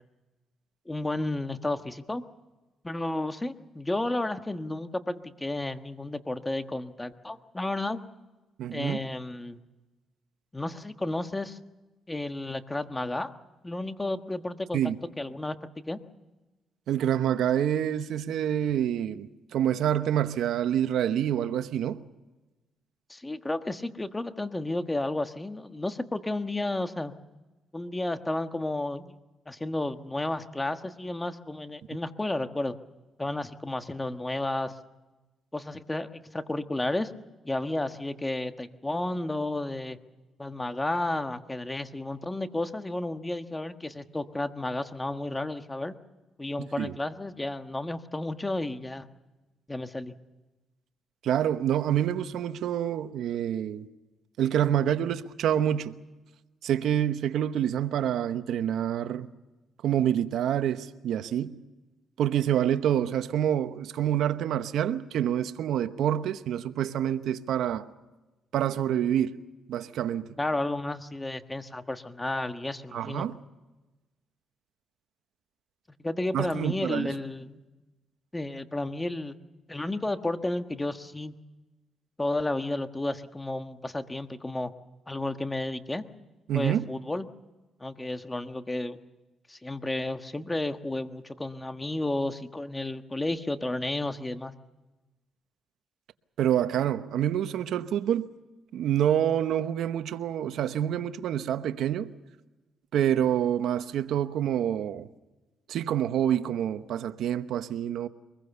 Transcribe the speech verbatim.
un buen estado físico. Pero sí, yo la verdad es que nunca practiqué ningún deporte de contacto, la verdad. Ujú. Em, no sé si conoces el Krav Maga, lo único deporte de contacto Sí, que alguna vez practiqué. el Krav Maga es ese, como esa arte marcial israelí o algo así, ¿no? Sí, creo que sí, yo creo que tengo entendido que algo así. No, no sé por qué un día, o sea, un día estaban como haciendo nuevas clases y demás, como en, en la escuela, recuerdo. Estaban así como haciendo nuevas cosas extra- extracurriculares y había así de que taekwondo, de Krav Maga, ajedrez y un montón de cosas. Y bueno, un día dije, a ver, ¿qué es esto? Krav Maga sonaba muy raro, dije, a ver, fui a un par de Sí. clases, ya no me gustó mucho y ya, ya me salí. Claro, no, a mí me gusta mucho eh, el Krav Maga, yo lo he escuchado mucho. Sé que, sé que lo utilizan para entrenar como militares y así, porque se vale todo. O sea, es como, es como un arte marcial que no es como deporte, sino supuestamente es para, para sobrevivir, básicamente. Claro, algo más así de defensa personal y eso, Ajá. imagino. Fíjate que Más para como mí para el, eso. el, eh, para mí el, el único deporte en el que yo sí toda la vida lo tuve así como un pasatiempo y como algo al que me dediqué fue Ujú. fútbol, ¿no? Que es lo único que siempre, siempre jugué mucho con amigos y con el colegio, torneos y demás. Pero bacano. A mí me gusta mucho el fútbol. No, no jugué mucho, o sea, sí jugué mucho cuando estaba pequeño, pero más que todo como, sí, como hobby, como pasatiempo, así, no.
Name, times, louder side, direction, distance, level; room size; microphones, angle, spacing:
voice 1, 0.8-2.2 2.8-8.0 8.7-9.6 10.5-11.6 12.1-13.3 13.6-16.0 23.1-27.1 27.7-29.1 29.5-32.7 33.2-34.7 35.5-37.1 37.4-40.0 40.4-45.9 46.4-49.1 49.7-50.1 70.4-73.3 76.0-77.6 78.3-79.3 79.7-81.4 82.2-84.7 85.1-86.0 86.5-87.3 87.8-89.0 89.5-94.5, left 2 dB, 15° left, 1.4 m, -32 dB
voice 2, 8.6-9.0 14.7-15.0 16.9-22.0 46.8-46.9 51.2-53.9 54.4-56.0 56.6-59.3 59.8-61.6 62.2-67.9 68.5-69.4 69.7-70.4 72.9-73.4 76.3-77.1 86.5-86.9 96.4-98.3 98.7-102.1 102.9-105.1 105.7-108.1, right 10 dB, 75° right, 1.0 m, -27 dB
23.5 x 21.0 x 7.0 m
cardioid pair, 90°, 0 cm